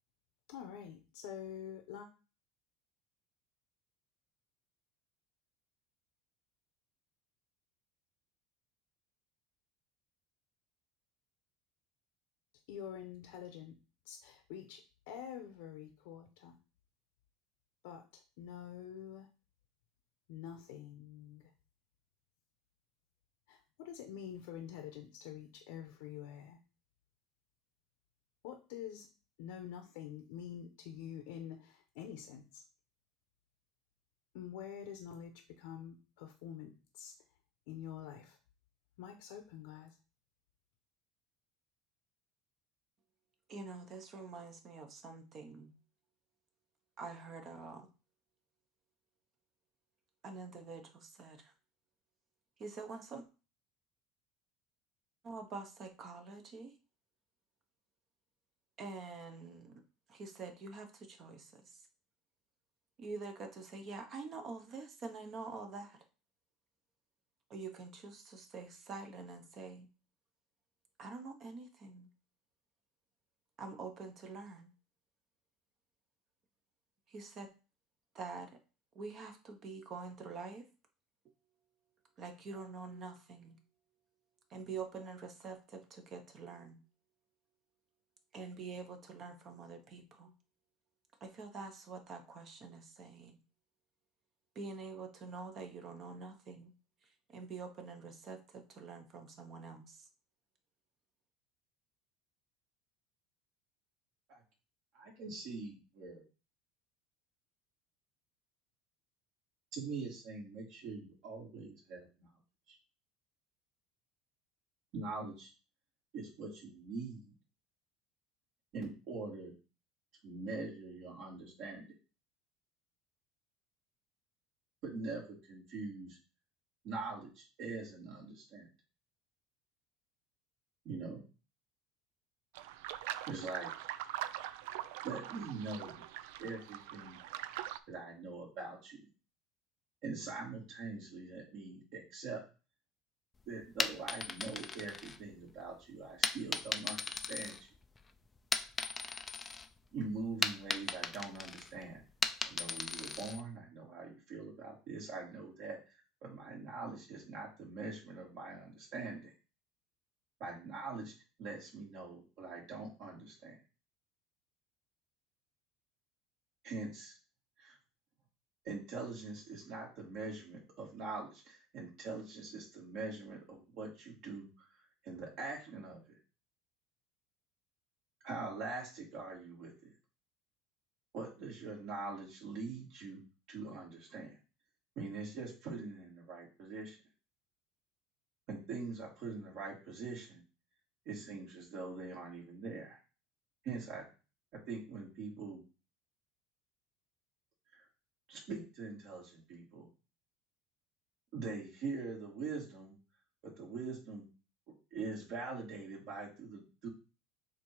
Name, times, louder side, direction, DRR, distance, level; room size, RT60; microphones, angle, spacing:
voice 1, 0.5-2.1 12.7-13.8 14.0-16.6 17.8-19.3 20.3-21.5 23.5-26.6 28.4-29.1 29.4-32.6 34.3-37.1 37.7-38.4 39.0-40.0, left 9 dB, 85° left, 6 dB, 0.8 m, -47 dB
voice 2, 43.5-45.8 47.0-47.9 50.2-51.5 52.6-53.2 55.2-56.7 58.8-59.8 60.1-61.8 63.0-66.0 67.5-69.9 71.0-72.1 73.6-74.7 77.1-77.5 78.1-78.5 78.9-80.7 82.2-83.6 84.5-86.8 88.3-90.3 91.2-93.4 94.5-96.7 97.0-100.1, right 4 dB, 35° right, 6 dB, 0.9 m, -46 dB
voice 3, 104.9-106.2 109.7-112.3 112.7-112.8 114.9-115.5 116.1-117.3 118.7-119.5 120.2-121.9 124.8-126.2 126.8-128.7 130.8-131.2 133.3-133.7 135.0-136.0 136.4-137.2 137.9-139.0 140.0-142.4 143.5-147.7 149.9-152.0 152.5-159.3 160.4-161.1 161.4-163.6 166.6-167.1 167.6-167.8 168.6-174.7 175.0-176.2 178.2-179.9 181.1-184.4 185.0-187.0 188.5-190.4 191.0-193.0 193.6-194.0 194.5-195.6 197.7-197.8 198.3-199.9 201.3-203.0 203.4-204.3 204.9-206.9, right 3 dB, 50° right, -2 dB, 2.6 m, -43 dB
sound 1, 132.5-137.8, right 13 dB, 90° right, 0.4 m, -43 dB
sound 2, 143.6-145.6 146.2-148.0 148.4-149.7 150.0-153.4, left 4 dB, 15° left, 0.4 m, -37 dB
7.2 x 2.8 x 4.6 m, 0.33 s
cardioid pair, 165°, 0 cm